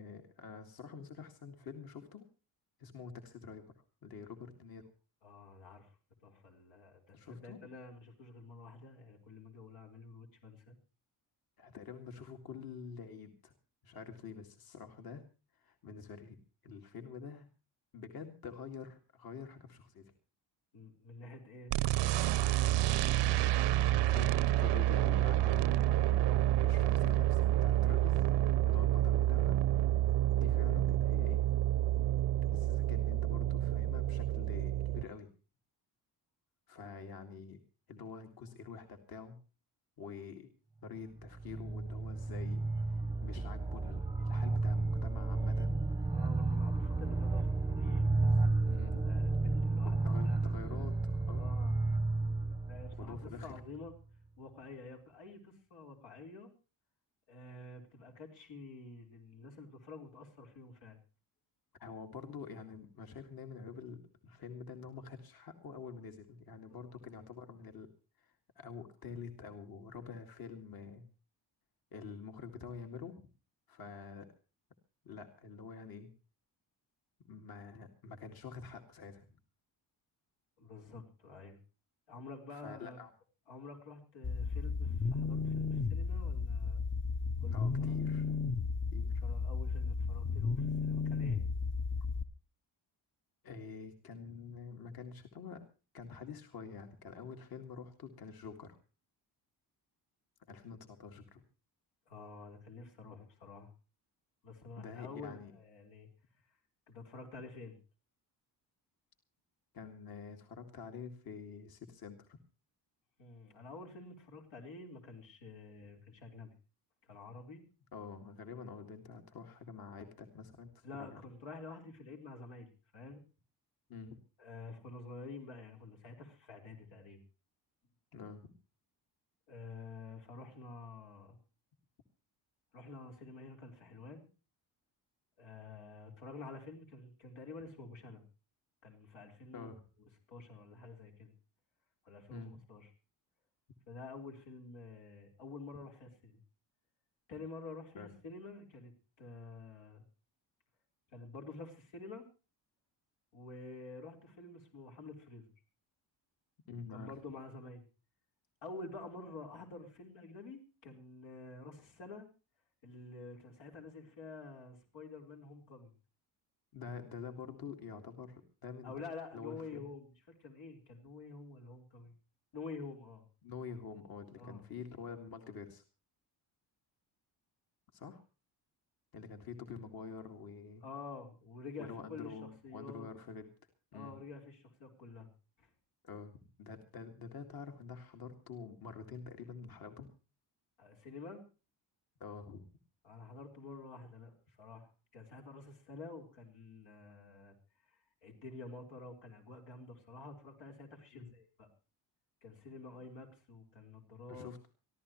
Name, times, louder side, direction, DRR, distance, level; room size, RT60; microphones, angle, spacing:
voice 1, 0.0-2.3 2.8-3.7 4.0-4.9 7.1-7.6 11.6-13.5 13.8-15.2 15.5-16.4 16.6-17.5 17.9-20.1 23.0-23.5 24.1-28.2 28.7-29.6 30.4-31.4 32.5-35.3 36.7-37.6 37.9-39.4 40.0-40.5 40.8-45.8 48.6-49.0 50.0-51.5 53.0-53.6 61.8-67.9 68.2-71.1 71.9-73.1 73.7-74.3 75.0-76.1 77.3-79.4 82.5-83.1 87.5-88.4 88.9-89.3 93.4-95.6 95.9-98.8 100.5-101.4 104.8-105.5 109.7-112.4 117.9-121.2 123.9-124.2 128.1-128.5 139.5-139.8 142.3-142.6 147.9-148.1 156.7-157.1 166.7-168.9 169.3-169.8 173.4-175.8 177.9-178.2 179.1-180.8 181.8-183.5 183.9-184.2 186.0-186.3 186.6-190.1 192.2-192.7 201.1-201.3 204.3-204.7, left 6 dB, 55° left, 4 dB, 2.3 m, -47 dB
voice 2, 5.2-5.9 6.2-10.8 20.7-21.7 28.5-28.6 46.1-48.7 49.0-50.5 51.3-51.8 52.7-53.9 54.4-56.5 57.3-61.0 66.7-66.8 80.6-81.6 82.1-83.0 83.5-86.8 87.4-88.0 89.2-91.4 102.1-103.7 104.4-106.1 106.9-107.7 113.2-116.5 117.0-117.6 120.8-123.2 124.4-127.2 129.5-131.4 132.7-134.2 135.4-138.2 138.8-139.7 140.3-141.3 142.0-142.9 143.9-146.4 147.3-148.9 149.2-150.1 151.1-152.3 153.3-155.4 156.9-157.8 158.6-162.3 162.8-165.9 168.8-170.1 170.4-172.1 172.5-173.2 174.4-174.6 180.8-183.1 183.9-185.3 185.6-185.7 190.8-191.4 193.0-197.5 197.9-201.7 202.4-204.5, left 3 dB, 85° left, 2 dB, 4.5 m, -49 dB
sound 1, 21.7-35.0, right 14 dB, 70° right, 0.8 m, -29 dB
sound 2, 41.1-53.9, right 3 dB, 10° right, 0.8 m, -32 dB
sound 3, 84.2-92.2, left 5 dB, 25° left, 0.7 m, -34 dB
24.0 x 15.0 x 3.1 m, 0.33 s
cardioid pair, 125°, 44 cm